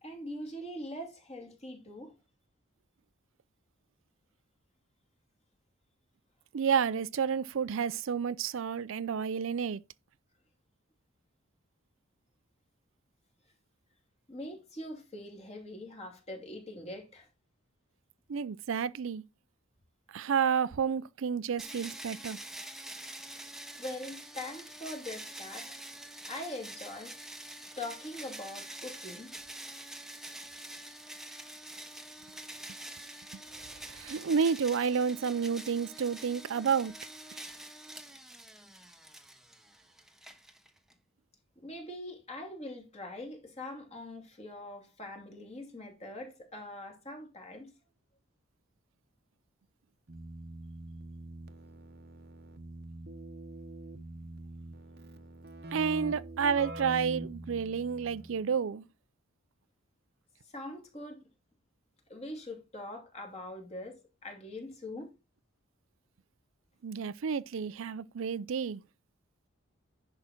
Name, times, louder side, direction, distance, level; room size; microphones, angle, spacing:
voice 1, 0.0-2.1 14.3-17.3 23.8-25.7 26.2-27.1 27.8-29.3 41.6-47.7 60.4-61.2 62.1-65.1, left 1 dB, 30° left, 2.7 m, -43 dB
voice 2, 6.5-9.8 18.3-19.2 20.1-22.4 33.7-36.9 37.3-37.4 55.7-58.8 66.8-68.8, right 6 dB, 65° right, 0.4 m, -30 dB
sound 1, 21.6-40.9, right 1 dB, ahead, 0.9 m, -46 dB
Keyboard (musical), 50.1-58.5, right 1 dB, 45° right, 0.9 m, -44 dB
10.5 x 5.8 x 3.7 m
head